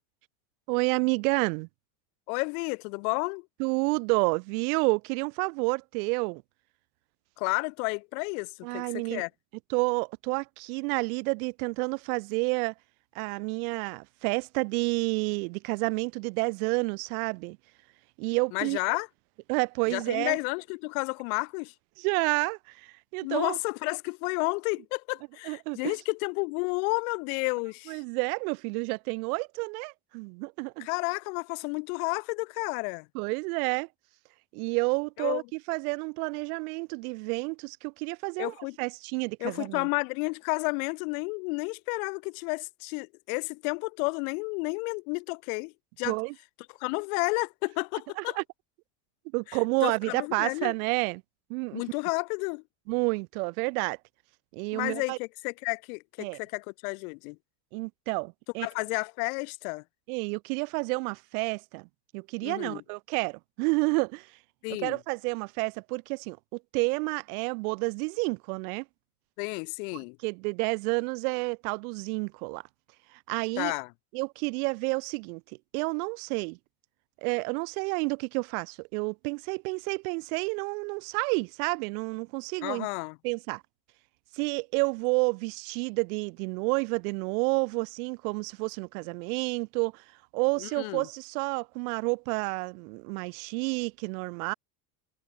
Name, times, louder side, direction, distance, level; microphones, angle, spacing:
voice 1, 0.7-1.7 3.6-6.4 8.6-9.2 9.7-12.7 13.1-17.6 18.2-18.8 19.5-20.4 22.0-23.6 25.5-25.9 27.9-30.9 33.1-33.9 34.5-39.9 46.1-46.3 48.2-48.4 49.3-51.2 51.5-51.8 52.9-54.0 54.5-55.2 56.2-56.4 57.7-58.7 60.1-61.9 62.1-64.3 64.8-68.8 70.2-72.6 73.3-73.7 74.1-75.4 75.7-76.6 77.2-82.9 83.2-83.6 84.3-90.0 90.3-94.5, right 31 dB, 80° right, 0.6 m, -30 dB
voice 2, 2.3-3.5 7.4-9.3 18.5-19.1 19.9-21.7 23.2-28.0 30.8-33.1 35.2-35.4 38.4-38.8 39.4-46.1 46.8-48.4 49.5-50.7 51.7-52.6 54.7-57.4 58.6-59.8 62.4-62.8 64.6-65.0 69.4-70.2 73.6-73.9 82.6-83.2 90.6-91.1, left 33 dB, 75° left, 1.0 m, -31 dB
cardioid pair, 150°, 43 cm